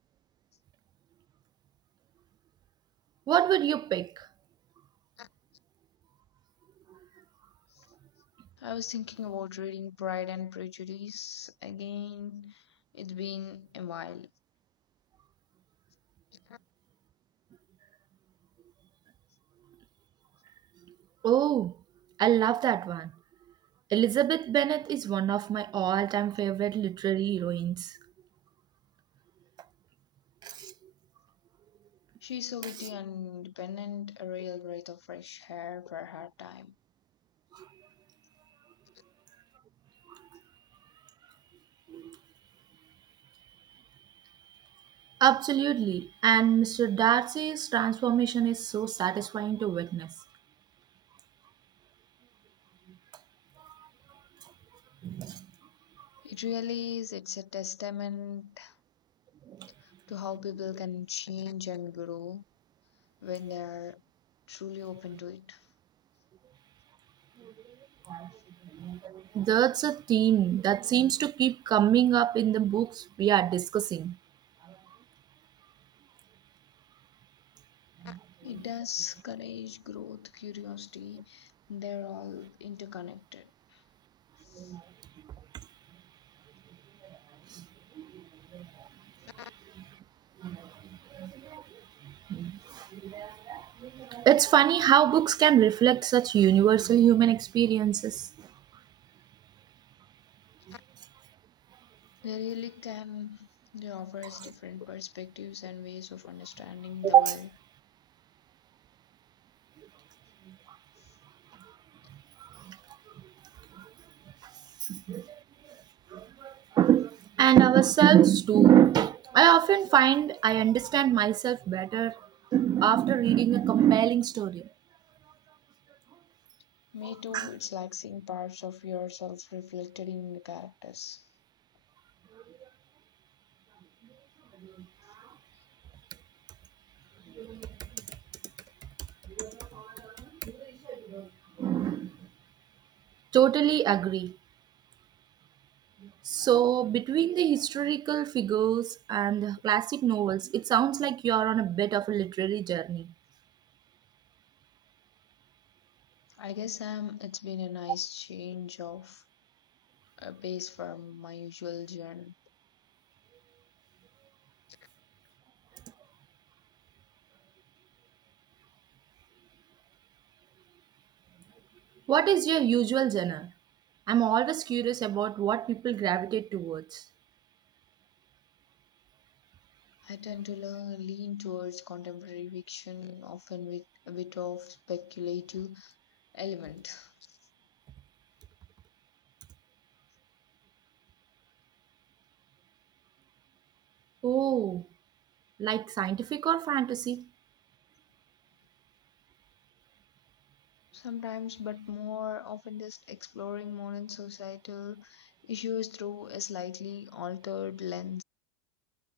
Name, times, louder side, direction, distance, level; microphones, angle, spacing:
voice 1, 3.3-4.3 21.2-21.7 22.2-23.1 23.9-28.0 30.4-30.7 37.5-37.7 40.1-40.2 41.9-42.2 45.2-50.1 53.8-53.9 55.0-55.5 56.0-56.1 59.5-59.7 67.4-67.5 68.1-68.3 68.7-74.2 74.6-74.8 78.0-78.2 84.6-84.8 87.0-87.2 87.5-87.7 87.9-88.3 88.5-88.9 89.8-89.9 90.4-98.5 100.7-100.8 107.0-107.4 110.5-110.8 111.6-111.7 112.1-112.8 113.2-113.3 113.7-113.9 114.4-114.5 114.8-115.4 115.7-115.8 116.1-124.7 127.3-127.5 132.5-132.6 134.6-135.3 137.3-138.2 139.4-141.3 141.6-142.2 143.3-144.4 146.0-153.1 172.1-173.5 174.1-177.0 194.2-194.9 195.6-197.3, right 11 dB, 30° right, 0.4 m, -26 dB
voice 2, 8.6-12.7 12.9-14.3 16.5-16.6 32.2-36.7 56.2-58.7 59.8-62.4 63.2-64.0 64.5-65.7 78.0-78.2 78.4-83.8 84.4-84.8 89.4-89.5 100.7-100.8 102.2-103.5 103.7-107.5 126.9-131.3 156.4-159.2 160.2-162.3 180.0-185.9 186.3-187.4 200.9-208.2, left 10 dB, 85° left, 2.0 m, -38 dB
hypercardioid pair, 95°, 14 cm